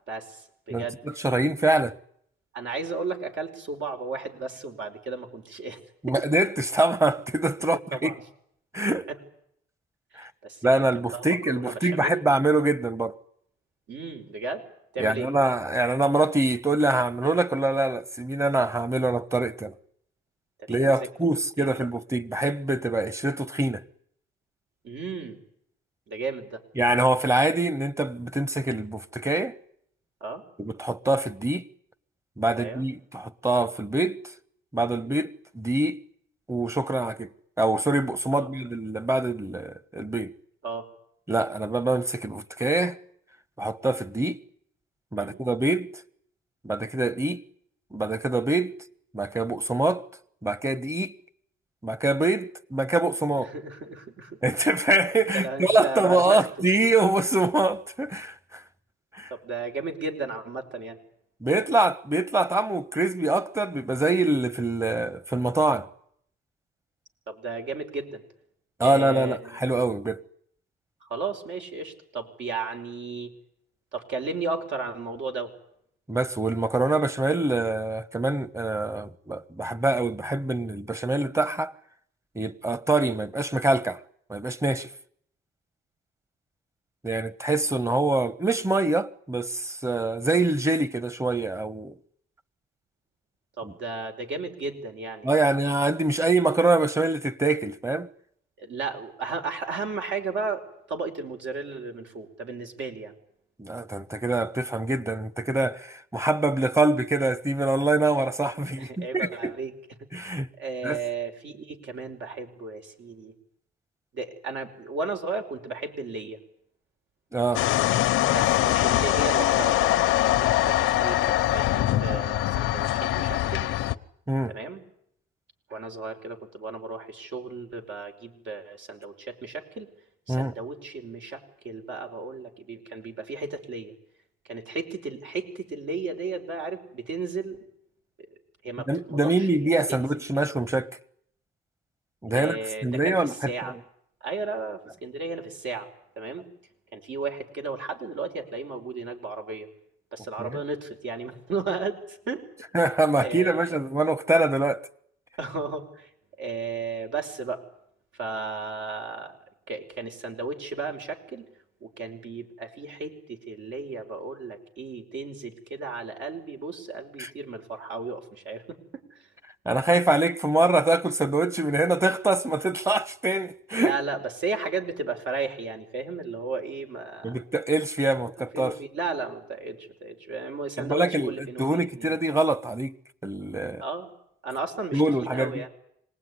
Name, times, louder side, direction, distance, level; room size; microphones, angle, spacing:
voice 1, 0.1-1.0 2.5-5.8 6.1-6.3 7.9-8.2 10.4-12.2 13.9-14.6 14.9-15.3 20.6-21.0 21.6-21.7 24.8-25.4 26.1-26.6 30.2-30.4 32.6-32.8 35.0-35.1 38.3-38.5 40.6-40.8 45.2-45.4 53.4-54.4 55.3-56.5 59.3-61.0 67.3-68.2 68.8-69.6 71.0-73.3 73.9-75.5 93.6-95.6 98.6-103.1 108.8-109.7 110.6-113.3 114.1-116.4 118.3-123.7 124.5-124.8 125.7-129.9 130.3-133.9 134.5-137.6 138.3-138.4 138.6-140.1 142.3-143.7 144.2-145.9 146.2-146.5 146.9-149.7 150.1-152.4 153.1-153.8 155.4-156.1 156.4-157.6 158.2-159.4 159.7-161.5 161.8-169.0 173.8-177.4 178.5-182.2 183.8-184.1 184.4-185.7, right 4 dB, 70° right, 5.2 m, -34 dB
voice 2, 0.7-1.9 6.0-8.1 8.7-9.1 10.2-10.3 10.6-13.2 15.0-19.7 20.7-23.8 26.8-29.5 30.6-31.6 32.4-34.2 34.7-36.0 36.5-37.3 37.6-40.3 41.3-43.0 43.6-44.4 45.1-46.0 46.6-47.4 47.9-48.8 49.1-50.0 50.4-51.1 51.8-53.5 54.4-58.6 59.1-59.3 61.4-65.9 68.8-70.2 76.1-81.7 82.3-84.0 84.3-84.9 87.0-92.0 93.6-93.7 95.2-98.1 103.6-109.5 110.1-110.5 110.8-111.0 117.3-117.6 124.3-124.5 130.3-130.5 138.9-140.9 142.2-143.8 150.4-150.5 152.7-154.9 167.2-167.3 169.6-174.0 177.2-178.7 180.8-183.0 183.2-183.8 184.9-185.6, right 2 dB, 15° right, 1.3 m, -24 dB
sound 1, 117.5-123.9, left 14 dB, 90° left, 1.0 m, -23 dB
26.0 x 19.5 x 9.7 m
cardioid pair, 90°, 20 cm